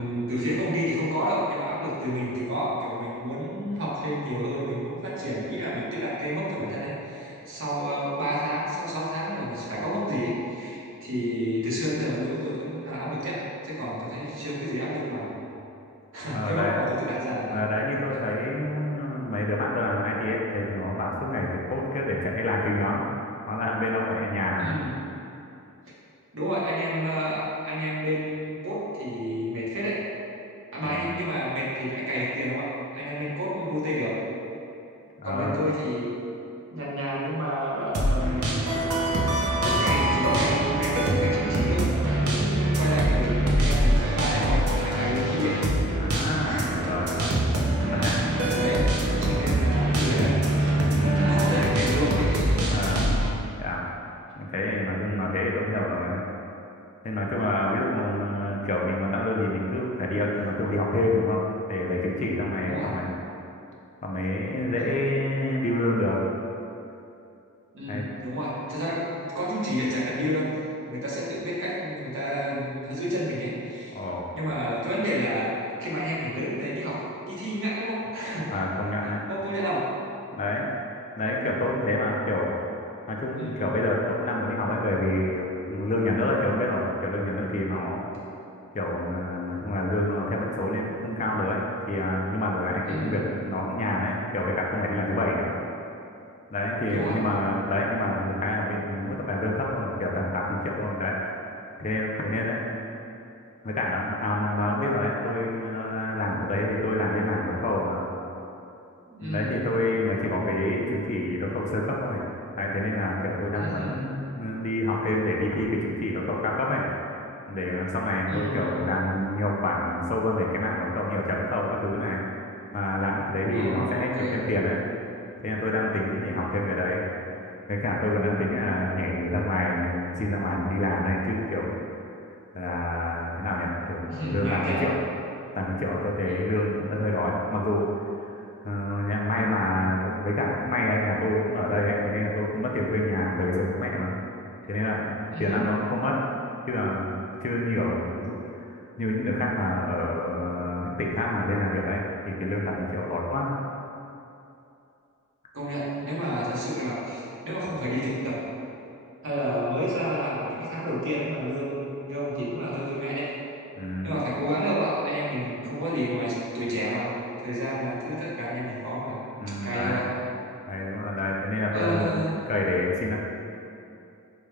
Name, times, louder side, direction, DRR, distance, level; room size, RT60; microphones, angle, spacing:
voice 1, 0.0-13.4 13.6-15.5 16.1-17.6 24.6-24.9 26.3-30.0 30.7-34.2 35.2-36.1 36.7-38.5 39.6-45.6 46.4-46.7 47.3-48.8 49.2-50.9 51.2-52.6 62.6-62.9 67.7-70.5 70.9-74.0 74.3-75.5 75.8-78.6 79.0-79.9 83.4-83.7 92.9-93.2 96.9-97.2 109.1-109.6 113.6-114.0 118.3-118.9 123.5-124.4 134.1-134.9 145.3-145.6 155.5-158.4 159.2-163.3 163.5-163.6 164.0-169.2 169.6-170.1 171.7-172.4, equal, 60° right, -6 dB, 0.9 m, -30 dB
voice 2, 16.3-16.8 17.5-23.1 23.5-24.7 30.9-31.1 35.2-35.6 46.0-47.1 47.8-48.1 49.3-49.5 50.8-51.5 52.7-53.1 53.6-53.8 54.4-56.2 57.0-61.4 61.7-63.1 64.0-66.2 67.9-68.1 73.9-74.2 78.5-79.2 80.4-80.7 81.2-82.5 83.1-88.1 88.7-95.6 96.5-101.2 101.8-102.6 103.6-108.0 109.2-112.2 112.6-116.9 117.5-122.2 122.7-124.9 125.4-127.1 127.5-131.7 132.5-134.9 135.5-137.9 138.6-144.2 144.7-146.2 146.7-153.6 163.8-164.1 169.4-170.0 170.7-172.2 172.5-173.2, left 1 dB, 35° left, -1 dB, 0.4 m, -27 dB
sound 1, 37.9-53.3, right 1 dB, 85° right, 0.6 m, -24 dB
4.7 x 2.2 x 3.3 m, 2.7 s
head